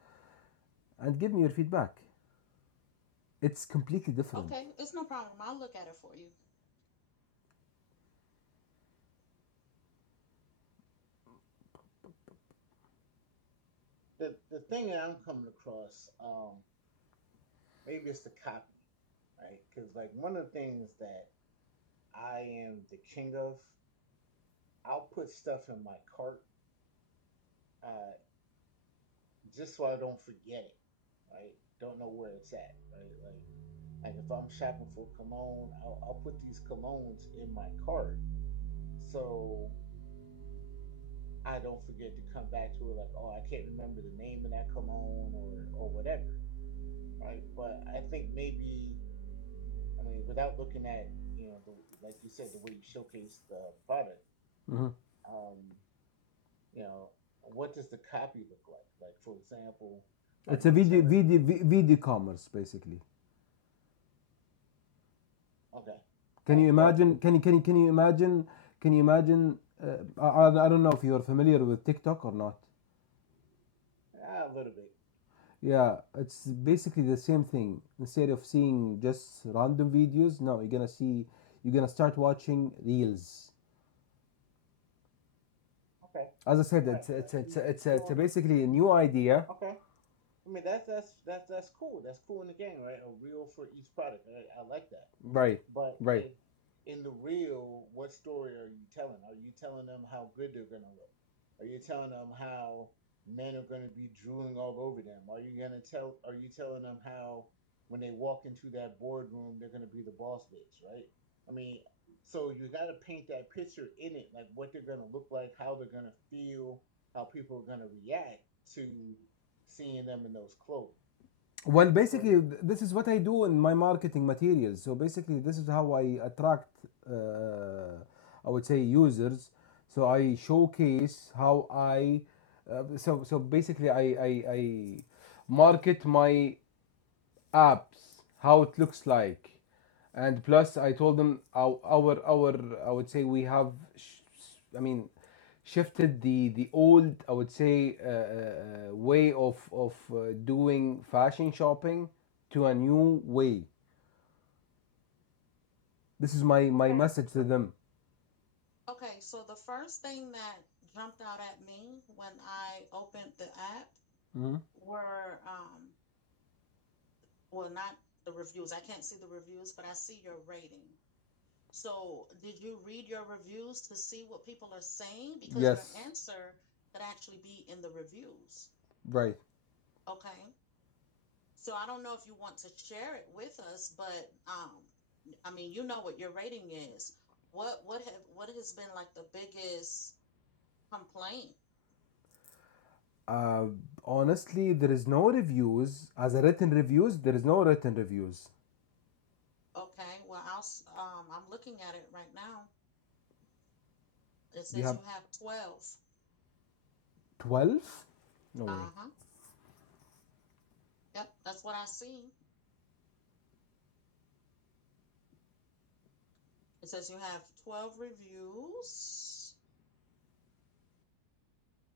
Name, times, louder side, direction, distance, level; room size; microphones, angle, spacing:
voice 1, 1.0-1.9 3.4-4.4 54.7-54.9 60.5-63.0 66.5-72.5 75.6-81.2 81.6-83.5 86.5-89.5 95.3-95.6 96.0-96.2 121.6-126.6 127.1-129.5 130.0-132.2 132.7-136.5 137.5-139.3 140.1-145.1 145.7-152.1 152.5-153.6 156.2-157.7 164.3-164.6 175.5-175.8 179.0-179.3 193.3-198.5 204.7-205.0 207.4-208.0 208.5-208.8, left 11 dB, 75° left, 1.1 m, -27 dB
voice 2, 4.3-6.3 156.9-157.1 157.4-157.5 158.9-163.8 164.8-165.9 167.5-168.0 168.3-171.0 171.7-176.5 176.9-178.7 180.1-180.5 181.6-184.9 185.3-187.1 187.5-190.1 190.9-191.5 199.7-202.7 204.5-206.0 208.7-209.1 211.1-212.3 216.8-219.5, left 3 dB, 50° left, 2.1 m, -45 dB
voice 3, 14.2-16.6 17.8-18.6 19.4-21.3 22.1-23.7 24.8-26.4 27.8-28.2 29.4-30.7 31.3-31.5 31.8-33.4 34.0-38.2 39.0-39.7 41.4-46.2 47.2-49.0 50.0-51.1 51.4-54.2 55.2-55.8 56.7-57.1 57.4-60.0 60.5-61.3 65.7-66.0 66.5-66.9 74.1-74.9 86.1-86.3 86.8-88.2 89.6-89.8 90.5-95.1 95.7-96.3 96.9-101.1 101.6-102.9 103.3-107.4 107.9-111.0 111.5-116.8 117.1-118.4 118.7-119.3 119.7-120.9 122.1-122.4, right 3 dB, 60° right, 0.4 m, -42 dB
sound 1, 31.9-51.4, right 10 dB, 10° right, 2.1 m, -42 dB
9.1 x 3.7 x 3.9 m
omnidirectional pair, 1.9 m